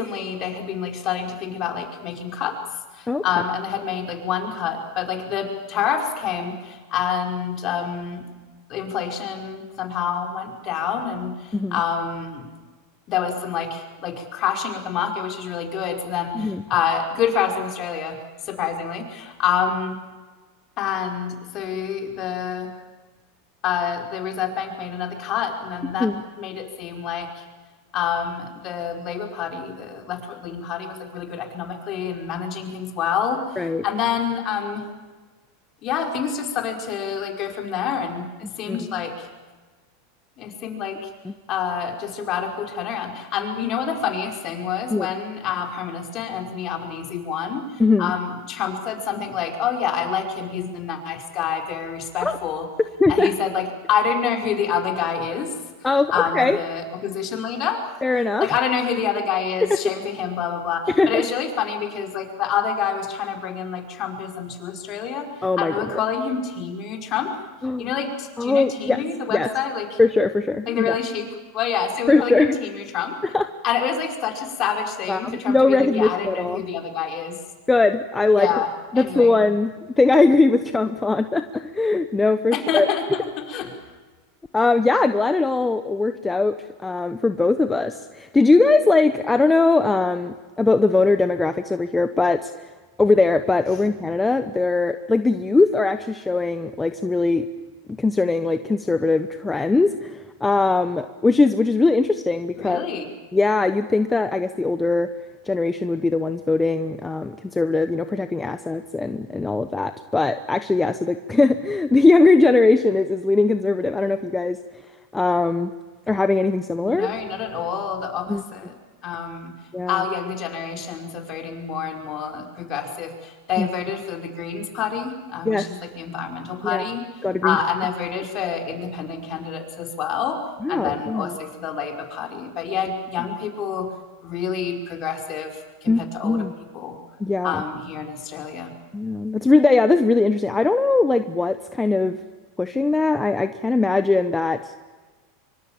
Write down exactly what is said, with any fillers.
Recently, they had been like starting to think about like making cuts, okay. um, and they had made like one cut, but like the tariffs came and um, inflation somehow went down, and mm-hmm. um, there was some like like crashing of the market, which was really good. So then, mm-hmm. uh, good for us in Australia, surprisingly. Um, and so the uh, the Reserve Bank made another cut, and then that mm-hmm. made it seem like um, the Labor Party, the left-wing party, was like really good economically and managing things well. Right. And then, um, yeah, things just started to like go from there, and it seemed mm-hmm. like. It seemed like uh, just a radical turnaround. And you know what the funniest thing was? Yeah. When our Prime Minister, Anthony Albanese, won, mm-hmm. um, Trump said something like, oh yeah, I like him, he's a nice guy, very respectful. And he said, like, I don't know who the other guy is. Oh, okay. Um, the opposition leader. Fair enough. Like, I don't know who the other guy is, shame for him, blah, blah, blah. But it was really funny because, like, the other guy was trying to bring in, like, Trumpism to Australia. Oh, my God. And we were calling him Temu Trump. You know, like, do you know Temu, yes, the website? Yes. Like, for sure, for sure. Like, the really yeah. cheap, well, yeah, so we were calling sure. him Temu Trump. And it was, like, such a savage thing wow. for Trump no to be like, yeah, I don't know who the other guy is. Good. I like yeah, it. That's anyway. the one thing I agree with Trump on. No, for sure. Um, yeah, glad it all worked out um, for both of us. Did you guys like, I don't know um, about the voter demographics over here, but over there, but over in Canada, they're like the youth are actually showing like some really concerning like conservative trends, um, which is which is really interesting because really? yeah, you'd think that I guess the older generation would be the ones voting um, conservative, you know, protecting assets and, and all of that. But actually, yeah, so the the younger generation is, is leaning conservative. I don't know if you guys um, are having anything similar. No, not at all. The opposite. Um, yeah. Our younger generations are voting more and more progressive. They voted for the Greens Party, um, yes. which is like the environmental party, yeah. Got agree. Uh, and they voted for independent candidates as well, oh, and then yeah. also for the Labor Party. But yeah, young people really progressive compared to older people yeah. um, here in Australia. Yeah, that's really yeah, that's really interesting. I don't know like what's kind of pushing that. I, I can't imagine that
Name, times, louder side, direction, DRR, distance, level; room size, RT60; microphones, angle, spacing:
voice 1, 0.0-2.5 2.9-8.3 8.7-12.5 13.1-18.2 18.5-19.9 20.8-22.7 23.6-26.1 26.4-27.4 27.9-33.4 33.8-34.8 35.8-39.3 40.4-41.1 41.5-52.7 53.1-55.5 56.1-57.8 58.4-65.3 65.6-67.3 67.8-70.0 70.7-71.3 71.5-73.1 73.6-77.4 78.3-78.7 79.0-79.3 82.5-83.7 102.6-103.1 116.8-118.7 119.0-119.5 119.9-127.0 127.4-130.4 130.7-133.9 134.2-136.5 136.7-137.0 137.4-138.7, left 7 dB, 45° left, 2 dB, 5.2 m, -27 dB
voice 2, 47.8-48.1 52.2-52.4 53.0-53.3 55.8-56.6 58.0-58.5 60.9-61.2 65.4-65.7 67.6-67.9 68.4-69.0 69.3-69.5 70.0-71.0 72.1-72.6 73.3-73.5 75.1-76.6 77.7-78.5 78.9-79.7 80.0-82.9 84.5-86.6 86.8-92.7 93.0-97.4 97.9-102.9 103.3-105.1 105.5-114.6 115.1-115.7 116.1-117.1 118.3-118.4 119.7-120.0 123.6-123.7 125.4-125.7 126.6-126.9 127.2-127.6 130.6-131.4 135.9-136.5 137.2-137.6 138.9-142.2 142.6-144.6, left 3 dB, 15° left, 9 dB, 1.0 m, -20 dB
25.0 x 24.0 x 7.4 m, 1.3 s
hypercardioid pair, 100°, 0 cm